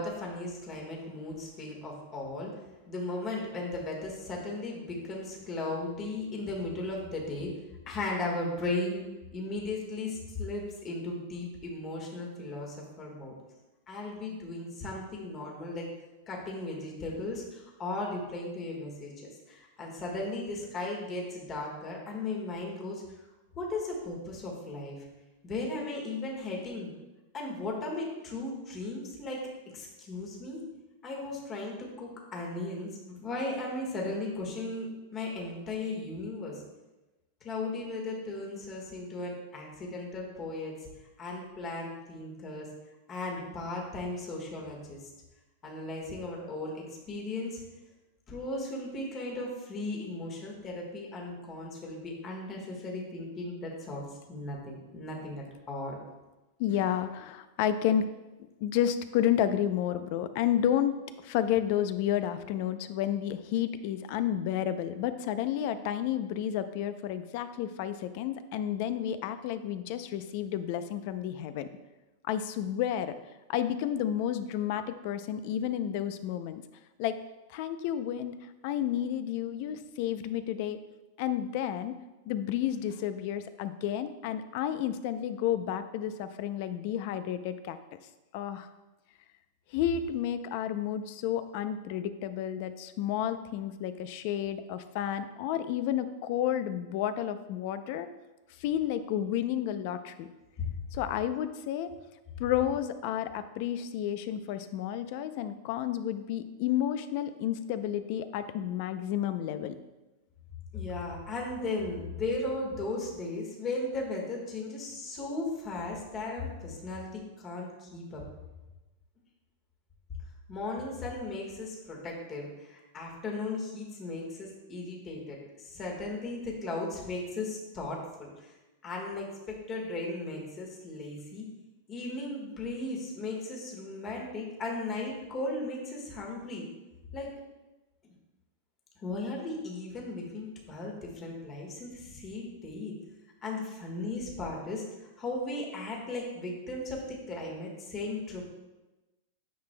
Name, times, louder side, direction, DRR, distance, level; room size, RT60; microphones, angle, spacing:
voice 1, 0.0-2.5 2.9-7.5 7.9-9.0 9.3-13.3 13.9-15.9 16.3-23.0 23.5-25.1 25.4-26.9 27.3-29.4 29.7-30.6 31.0-36.6 37.4-40.9 41.2-42.7 43.1-45.1 45.6-47.6 48.3-56.0 110.7-118.2 120.5-128.5 128.8-131.4 131.9-136.6 137.1-137.3 139.0-142.9 143.4-148.4, left 2 dB, 25° left, -1 dB, 1.5 m, -36 dB
voice 2, 56.6-58.1 58.6-71.7 72.3-73.1 73.5-76.6 77.0-77.1 77.5-78.3 78.6-80.8 81.2-81.9 82.3-87.8 88.3-88.7 89.7-98.1 98.6-100.3 100.9-101.9 102.4-109.7, left 10 dB, 55° left, 11 dB, 0.5 m, -31 dB
9.3 x 6.0 x 2.2 m, 1.1 s
supercardioid pair, 140°, 0 cm